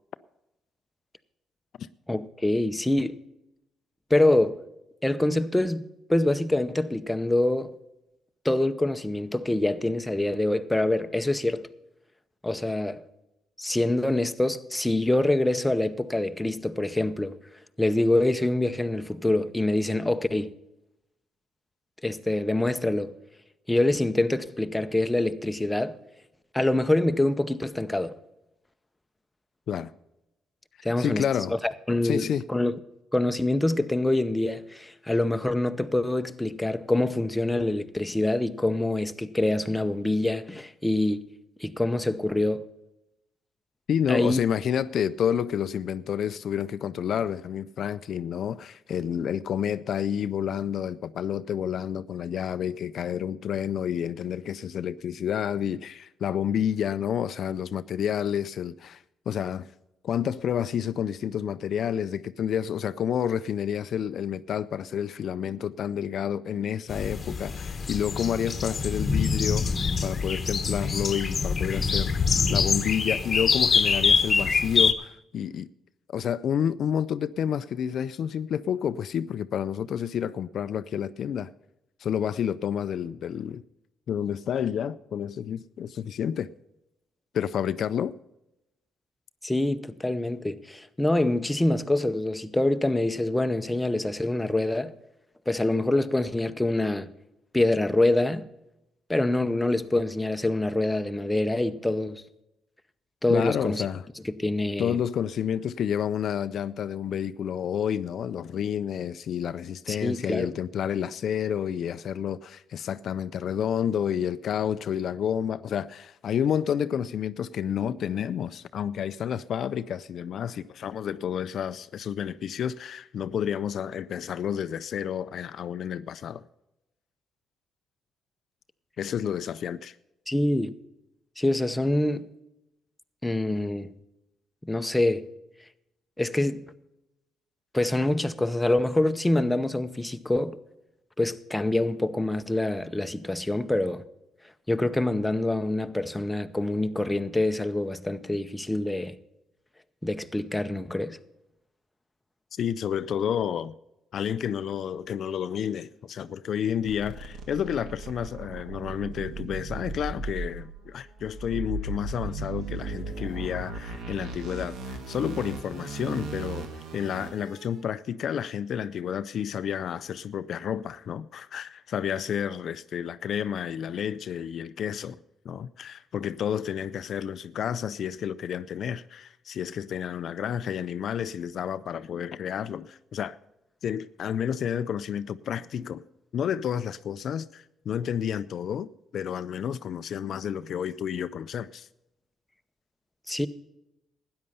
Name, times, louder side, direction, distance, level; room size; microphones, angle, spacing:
voice 1, 2.1-3.2 4.1-4.6 5.0-7.7 8.4-11.7 12.4-13.0 13.6-17.4 17.8-20.5 22.0-23.2 23.7-26.0 26.5-28.1 30.8-31.2 31.5-32.8 33.1-41.3 41.6-42.6 44.1-44.4 89.4-94.9 95.5-97.1 97.5-98.5 99.1-102.2 103.2-103.8 104.2-105.0 109.9-110.5 130.3-130.7 131.4-132.3 133.2-133.9 134.6-135.3 136.2-136.6 137.7-140.6 141.2-144.0 144.7-149.2 150.0-151.2 193.3-193.5, left 1 dB, 10° left, 0.7 m, -25 dB
voice 2, 31.0-31.5 32.0-32.4 43.9-59.7 60.0-72.1 72.5-75.7 76.1-81.5 82.0-83.6 84.1-86.5 87.3-88.1 103.3-104.0 104.8-126.4 129.0-130.0 152.6-153.7 154.1-166.7 166.9-175.2 175.5-183.4 183.8-186.0 186.3-191.9, left 9 dB, 65° left, 0.4 m, -30 dB
sound 1, 66.9-74.9, left 5 dB, 40° left, 1.0 m, -25 dB
sound 2, 156.8-167.7, right 3 dB, 80° right, 1.6 m, -37 dB
13.0 x 9.7 x 5.5 m
cardioid pair, 90°, 0 cm